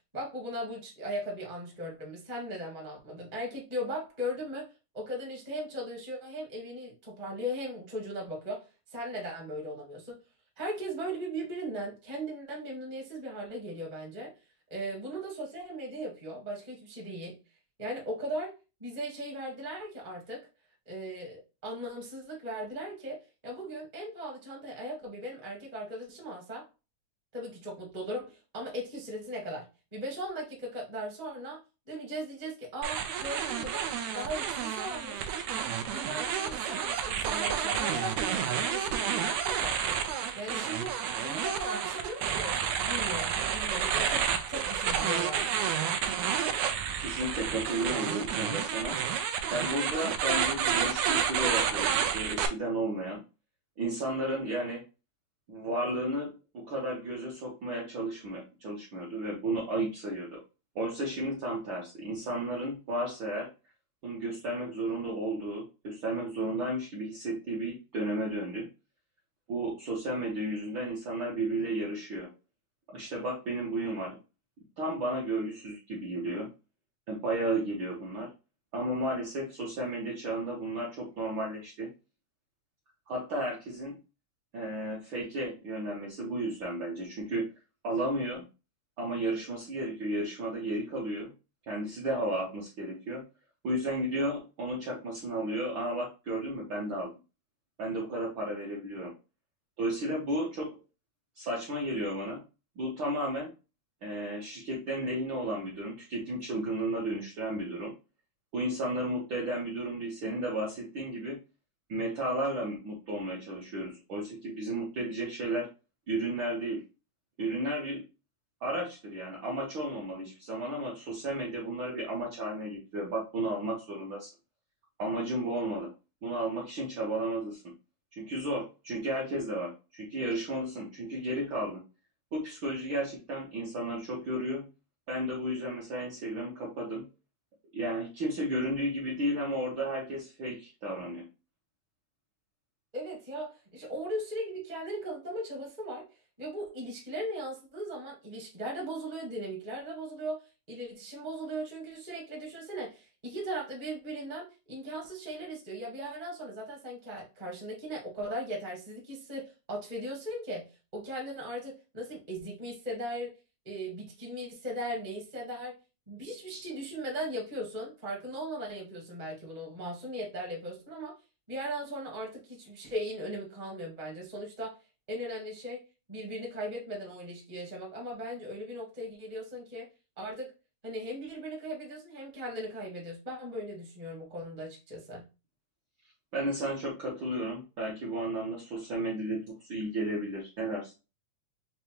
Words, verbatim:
Bak bu buna bu ayakkabıyı almış gördün mü? Sen neden bana almadın? Erkek diyor bak gördün mü? O kadın işte hem çalışıyor hem evini toparlıyor hem çocuğuna bakıyor. Sen neden böyle olamıyorsun? Herkes böyle bir birbirinden kendinden memnuniyetsiz bir hale geliyor bence. Ee, bunu da sosyal medya yapıyor. Başka hiçbir şey değil. Yani o kadar bize şey verdiler ki artık e, anlamsızlık verdiler ki ya bugün en pahalı çantayı ayakkabıyı benim erkek arkadaşım alsa tabii ki çok mutlu olurum ama etki süresi ne kadar? Bir beş on dakika kadar sonra döneceğiz diyeceğiz ki aa gördün mü bak daha iyisi almış. Yani şimdi bunlar tartışılıyor mu? Bilmiyorum. Çok düşünüyorum. Kesinlikle katılıyorum sana. Yani burada bence bir kültür olarak eskiden olmayan insanların yani varlığını bu kadar göze sokmaya çalışmıyor, çalışmıyordu ve bunu ayıp sayıyordu. Oysa şimdi tam tersi. İnsanların varsa eğer bunu göstermek zorunda olduğu, göstermek zorundaymış gibi hissettiği bir döneme döndü. Bu sosyal medya yüzünden insanlar birbiriyle yarışıyor. İşte bak benim buyum var. Tam bana görgüsüzlük gibi geliyor. Bayağı geliyor bunlar. Ama maalesef sosyal medya çağında bunlar çok normalleşti. Hatta herkesin e, fake'e yönlenmesi bu yüzden bence. Çünkü alamıyor ama yarışması gerekiyor. Yarışmada geri kalıyor. Kendisi de hava atması gerekiyor. Bu yüzden gidiyor onun çakmasını alıyor. Aa bak gördün mü ben de aldım. Ben de bu kadar para verebiliyorum. Dolayısıyla bu çok saçma geliyor bana. Bu tamamen e, şirketlerin lehine olan bir durum. Tüketim çılgınlığına dönüştüren bir durum. Bu insanları mutlu eden bir durum değil. Senin de bahsettiğin gibi metalarla mutlu olmaya çalışıyoruz. Oysa ki bizi mutlu edecek şeyler ürünler değil. Ürünler bir araçtır yani. Amaç olmamalı hiçbir zaman ama sosyal medya bunları bir amaç haline getiriyor. Bak bunu almak zorundasın. Amacın bu olmalı. Bunu almak için çabalamalısın. Çünkü zor. Çünkü herkes de var. Çünkü yarışmalısın. Çünkü geri kaldın. Bu psikoloji gerçekten insanları çok yoruyor. Ben de bu yüzden mesela Instagram'ı kapadım. Yani kimse göründüğü gibi değil ama orada herkes fake davranıyor. Evet ya işte orada sürekli bir kendini kanıtlama çabası var ve bu ilişkilerine yansıdığı zaman ilişkiler de bozuluyor, dinamikler de bozuluyor, iletişim bozuluyor çünkü sürekli düşünsene iki tarafta birbirinden imkansız şeyler istiyor. Ya bir yerden sonra zaten sen karşındakine o kadar yetersizlik hissi atfediyorsun ki o kendini artık nasıl ezik mi hisseder, e, bitkin mi hisseder, ne hisseder? Hiçbir şey düşünmeden yapıyorsun. Farkında olmadan yapıyorsun belki bunu. Masum niyetlerle yapıyorsun ama bir yerden sonra artık hiçbir şeyin önemi kalmıyor bence. Sonuçta en önemli şey birbirini kaybetmeden o ilişkiyi yaşamak. Ama bence öyle bir noktaya geliyorsun ki artık hani hem birbirini kaybediyorsun hem kendini kaybediyorsun. Ben böyle düşünüyorum bu konuda açıkçası. Ben de sana çok katılıyorum. Belki bu anlamda sosyal medya detoksu iyi gelebilir. Ne dersin?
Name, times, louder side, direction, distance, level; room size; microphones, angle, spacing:
voice 1, 0.1-4.7 4.9-8.6 8.9-10.2 10.6-14.3 14.7-17.4 17.8-20.5 20.9-26.6 27.3-31.6 31.9-33.9 34.1-35.3 35.9-40.0 40.3-45.5 142.9-146.1 146.4-163.4 163.6-165.8 166.1-171.2 171.5-174.8 175.1-175.8 176.1-179.9 180.2-180.5 180.8-185.2, right 1 dB, 30° right, 0.8 m, -38 dB
sound 1, 32.8-52.5, right 8 dB, 80° right, 1.9 m, -30 dB
voice 2, 47.0-49.0 49.5-53.2 53.8-54.8 55.5-60.4 60.7-63.5 64.0-68.7 69.5-72.3 72.9-74.2 74.8-76.5 77.1-78.3 78.7-81.9 83.1-84.0 84.5-87.5 87.8-88.4 89.0-91.3 91.7-93.2 93.6-97.1 97.8-99.1 99.8-100.8 101.4-102.4 102.8-103.5 104.0-107.9 108.5-111.4 111.9-115.7 116.1-116.8 117.4-118.0 118.6-124.3 125.0-125.9 126.2-127.7 128.1-131.8 132.3-134.7 135.1-137.1 137.7-141.3 186.3-190.9, right 1 dB, 65° right, 1.2 m, -33 dB
6.6 x 2.2 x 2.9 m
omnidirectional pair, 3.4 m